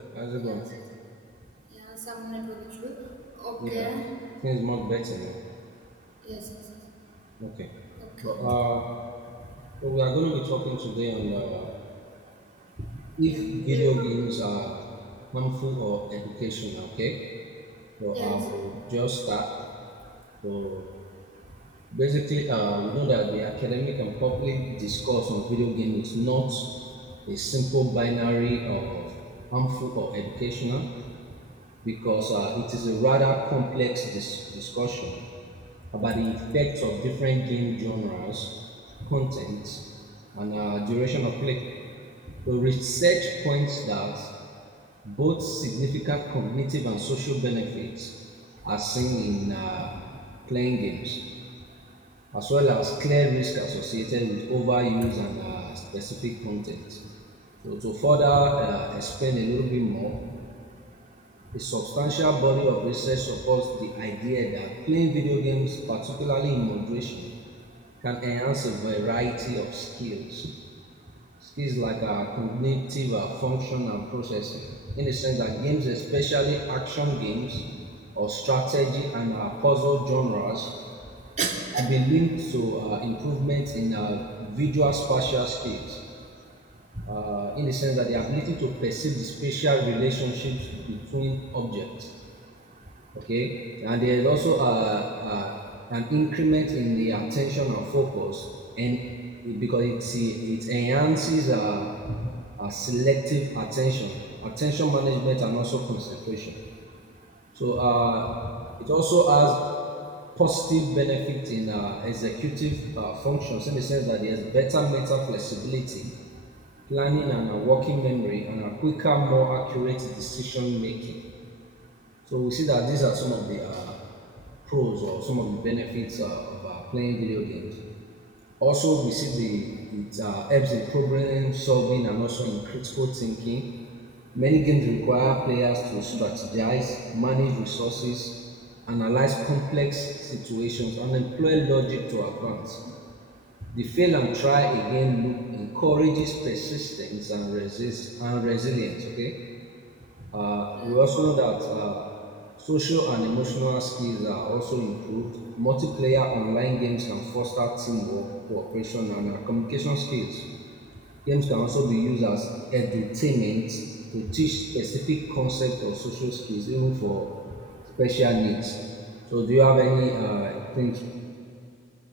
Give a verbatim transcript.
as a boy. Yes, yes. Yeah, some network issue. Yeah, Okay. since month back again. Yes, yes, yes. Okay. So, Okay. uh, so we are going to be talking today on uh, if video games are harmful or educational. Okay. So I Yes. will just start. So basically, uh, we know that the academic and public discourse on video game is not a simple binary of harmful or educational because uh, it is a rather complex dis- discussion about the effects of different game genres, content, and uh, duration of play. The research points that both significant cognitive and social benefits are seen in uh, playing games, as well as clear risk associated with overuse and uh, specific content. So to further uh, explain a little bit more, a substantial body of research supports the idea that playing video games, particularly in moderation, can enhance a variety of skills. Skills like uh, cognitive uh, function and processing, in the sense that games, especially action games or strategy and uh, puzzle genres, have been linked to uh, improvements in uh, visual spatial skills, uh, in the sense that the ability to perceive the spatial relationships between objects. Okay, and there is also uh, uh, an increment in the attention and focus, and it- because it, it enhances uh, uh, selective attention, attention management, and also concentration. So uh, it also has positive benefit in uh, executive uh, functions in the sense that there's better mental flexibility, planning and uh, working memory, and a quicker, more accurate decision making. So we see that these are some of the uh, pros or some of the benefits uh, of uh, playing video games. Also, we see the it uh, helps in problem solving and also in critical thinking. Many games require players to strategize, manage resources, analyze complex situations, and employ logic to advance. The fail and try again loop encourages persistence and, resist, and resilience. Okay, uh, we also know that uh, social and emotional skills are also improved. Multiplayer online games can foster teamwork, cooperation, and uh, communication skills. Games can also be used as edutainment to teach specific concepts or social skills, even for special needs. So, do you have any uh, things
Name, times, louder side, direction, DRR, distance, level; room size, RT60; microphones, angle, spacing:
voice 1, 0.1-0.6 3.6-3.9 4.4-5.4 7.4-7.7 8.2-8.9 9.8-11.7 13.2-14.8 15.3-17.2 18.0-19.5 20.4-20.9 21.9-26.7 27.3-29.1 29.5-30.9 31.8-35.2 35.9-38.5 39.1-39.8 40.3-41.6 42.5-44.3 45.0-48.1 48.6-50.0 50.5-51.2 52.3-57.0 57.6-60.2 61.5-67.3 68.0-70.5 71.4-74.7 75.0-77.6 78.1-80.7 81.7-86.0 87.1-92.1 93.1-93.5 93.8-95.6 95.9-98.4 98.8-99.0 99.4-101.9 102.6-106.5 107.5-108.3 108.8-109.6 110.4-116.1 116.9-121.2 122.3-124.0 124.7-127.7 128.6-133.7 134.3-138.3 138.9-143.0 143.7-149.3 150.3-152.0 152.6-160.4 161.3-162.5 162.7-163.8 164.1-167.3 168.0-168.8 169.3-171.0, right 2 dB, 60° right, 2 dB, 1.2 m, -26 dB
voice 2, 1.7-2.9 3.4-4.0 6.2-6.4 8.0-8.4 13.2-14.1 18.1-18.4 39.0-39.1 58.3-58.4 81.4-81.8 150.8-151.0, right 2 dB, 45° right, -1 dB, 3.0 m, -33 dB
27.5 x 14.0 x 7.5 m, 2.4 s
head